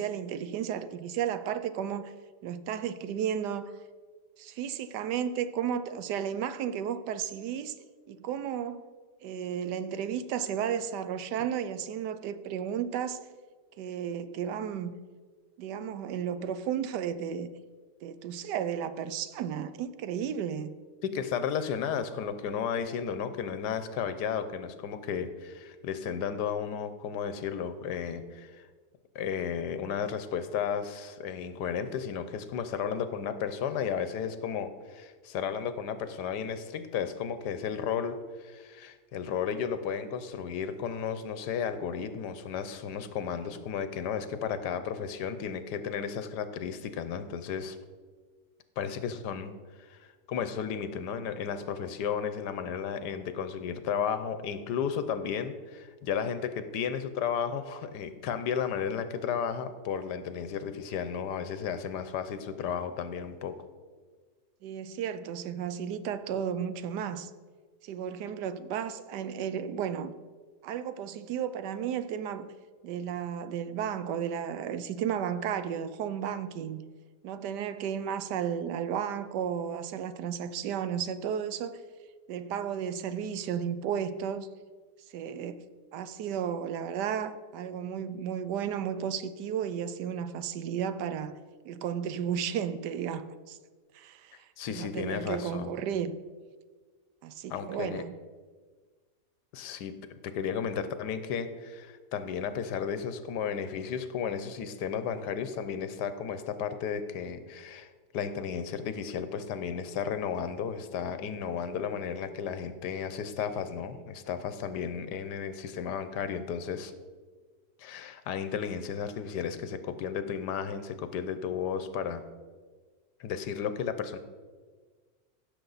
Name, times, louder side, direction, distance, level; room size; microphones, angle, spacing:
voice 1, 0.0-2.1 2.4-3.7 4.4-7.8 8.1-8.8 9.2-13.2 13.8-14.9 15.6-17.5 18.0-20.8 64.6-67.3 67.8-70.1 70.6-72.5 72.8-76.8 77.2-81.8 82.3-84.5 85.1-85.6 85.9-91.3 91.6-93.6 93.9-96.1 97.2-98.1, right 8 dB, 80° right, 1.2 m, -33 dB
voice 2, 21.0-28.7 29.1-47.8 48.8-63.6 94.6-95.7 97.5-98.0 99.5-100.0 100.2-107.9 108.1-116.9 117.8-122.2 123.2-124.2, left 7 dB, 80° left, 1.3 m, -33 dB
15.5 x 6.7 x 4.0 m
omnidirectional pair, 1.8 m